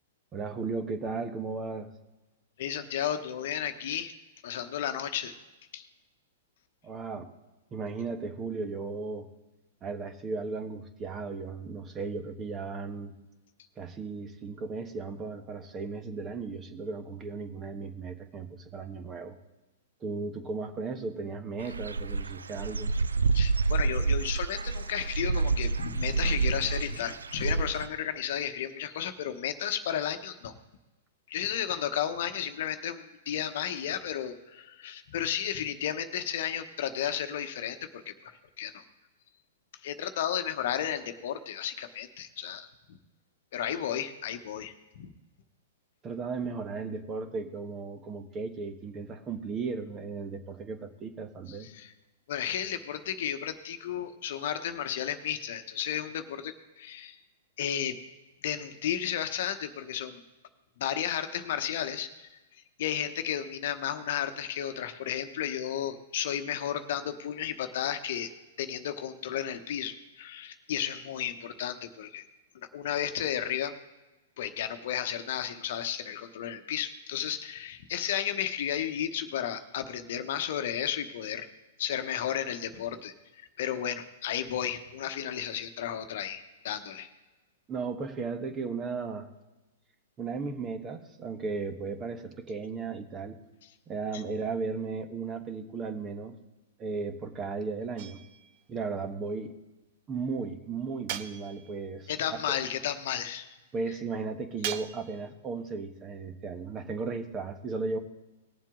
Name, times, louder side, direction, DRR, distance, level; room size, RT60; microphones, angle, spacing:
voice 1, 0.3-1.9 6.8-7.3 7.7-9.3 9.8-13.1 13.8-19.3 20.0-22.9 46.0-51.7 87.7-89.3 90.2-93.4 93.9-96.4 96.8-98.2 98.7-99.6 100.1-102.6 103.7-108.0, right 4 dB, 25° right, 8 dB, 1.3 m, -35 dB
voice 2, 2.6-4.1 4.4-5.3 5.7-5.9 23.3-30.6 31.3-38.3 38.6-38.8 39.8-42.7 43.5-45.1 51.5-51.9 52.3-57.2 57.6-58.0 58.4-60.2 60.8-62.3 62.8-68.3 68.6-72.3 72.7-73.7 74.4-81.5 81.8-83.1 83.6-87.1 102.1-103.5, left 10 dB, 60° left, 8 dB, 1.0 m, -33 dB
Dog / Bird, 21.6-27.9, right 4 dB, 85° right, 0.4 m, -28 dB
sound 1, 98.0-98.6 101.1-101.9 104.6-105.3, right 11 dB, 50° right, 0.7 m, -39 dB
19.5 x 7.4 x 3.7 m, 1.1 s
hypercardioid pair, 115°, 0 cm